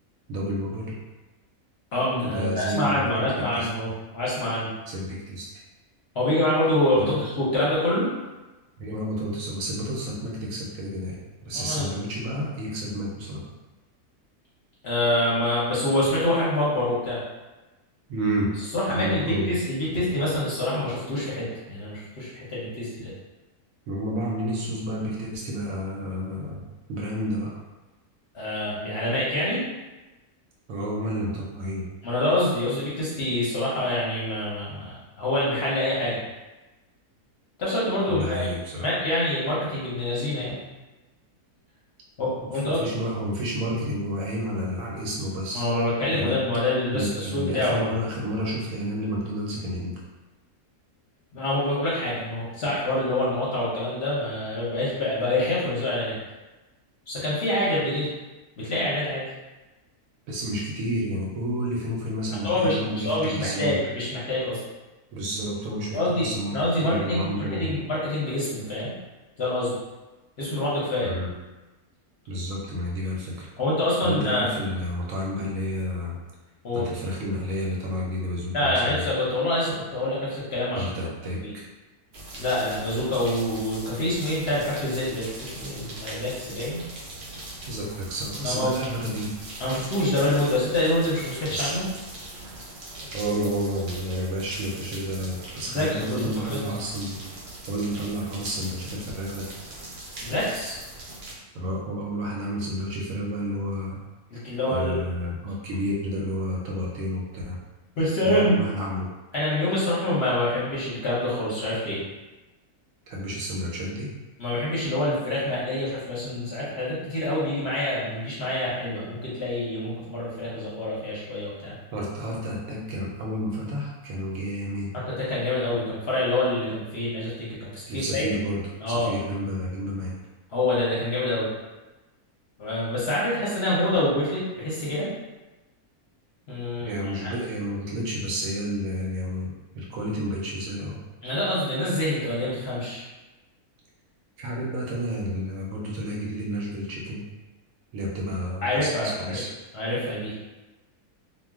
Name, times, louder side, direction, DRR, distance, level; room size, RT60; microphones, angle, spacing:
voice 1, 0.3-1.0 2.2-3.7 4.9-5.5 7.0-7.2 8.8-13.4 18.1-18.5 18.9-19.6 23.9-26.6 26.9-27.5 30.7-31.8 38.1-38.9 42.4-45.6 46.1-46.4 46.9-49.9 60.3-63.8 65.1-67.8 71.0-71.3 72.3-73.5 74.0-76.2 76.7-79.1 80.8-81.6 87.7-89.3 91.5-91.8 93.1-97.2 97.7-99.5 101.5-104.0 104.6-107.6 108.2-109.1 113.1-114.1 121.9-124.9 127.9-130.1 136.8-139.5 139.7-141.0 144.4-147.2 147.9-149.5, equal, 70° right, -3 dB, 0.9 m, -30 dB
voice 2, 1.9-4.7 6.1-8.1 11.5-11.9 14.8-17.2 18.7-23.1 28.3-29.6 32.0-36.2 37.6-38.5 38.8-40.5 42.2-42.8 45.5-47.7 51.3-56.2 57.1-58.1 58.6-59.3 62.4-64.6 65.9-66.3 66.5-68.9 69.4-69.7 70.4-71.1 73.6-74.5 76.6-76.9 78.5-80.9 81.3-81.5 82.4-86.8 88.4-88.7 89.6-91.8 95.7-96.6 100.2-100.8 104.3-105.0 108.0-108.6 109.3-112.0 114.4-121.7 124.9-128.2 128.8-129.1 130.5-131.5 132.6-135.1 136.5-136.9 137.2-137.3 141.2-143.0 148.6-149.4 149.7-150.4, left 1 dB, 55° left, -8 dB, 0.8 m, -26 dB
sound 1, 82.1-101.3, right 2 dB, 85° right, 0.4 m, -40 dB
2.3 x 2.2 x 3.5 m, 1.1 s
omnidirectional pair, 1.6 m